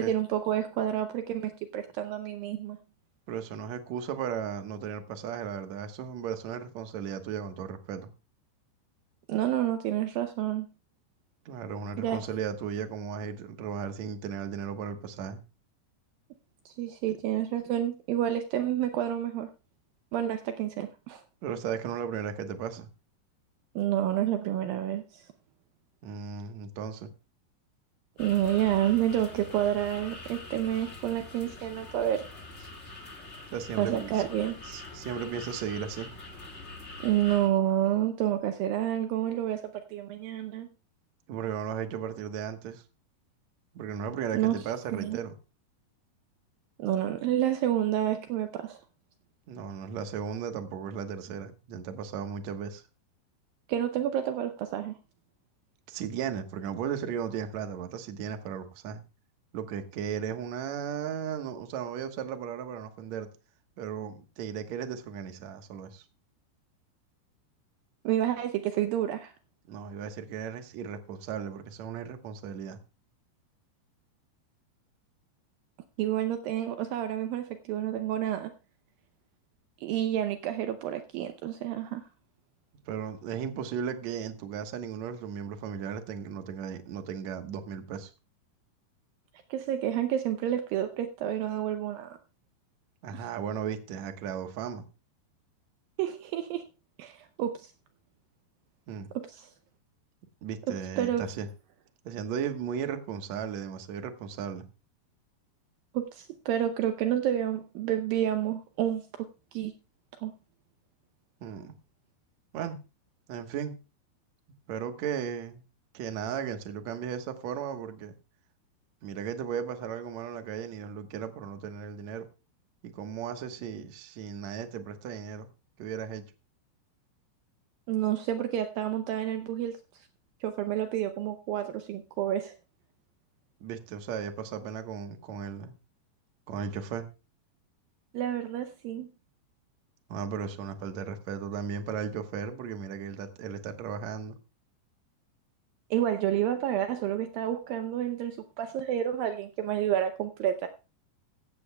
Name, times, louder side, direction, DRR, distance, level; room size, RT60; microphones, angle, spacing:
voice 1, 0.0-2.8 9.3-10.7 12.0-12.2 16.7-19.5 20.1-21.2 23.8-25.3 28.2-32.2 32.6-32.7 33.8-34.6 37.0-40.7 44.3-44.6 44.9-45.2 46.8-48.8 53.7-55.0 68.0-69.3 76.0-78.5 79.8-82.1 89.5-92.2 93.1-93.3 96.0-96.7 97.0-97.7 99.2-99.5 100.7-101.3 105.9-109.3 109.5-109.7 110.2-110.3 127.9-130.1 130.4-132.6 138.1-139.1 145.9-150.7, right 11 dB, 85° right, 8 dB, 2.0 m, -29 dB
voice 2, 3.3-8.1 11.5-15.4 21.4-22.9 26.0-27.1 33.5-34.3 34.6-36.1 41.3-42.8 43.7-45.4 49.5-52.8 55.9-59.0 59.5-63.3 63.8-66.0 69.7-72.8 82.9-88.1 93.0-94.9 98.9-99.1 100.4-101.5 102.0-104.7 111.4-111.7 112.5-112.8 113.3-113.7 114.7-115.7 115.9-118.2 119.0-122.3 122.8-125.5 125.8-126.3 133.6-135.7 136.5-137.1 140.1-144.4, right 7 dB, 70° right, 7 dB, 1.8 m, -36 dB
sound 1, 28.2-37.5, left 2 dB, 70° left, 0.6 m, -45 dB
15.5 x 15.0 x 2.3 m, 0.31 s
omnidirectional pair, 5.0 m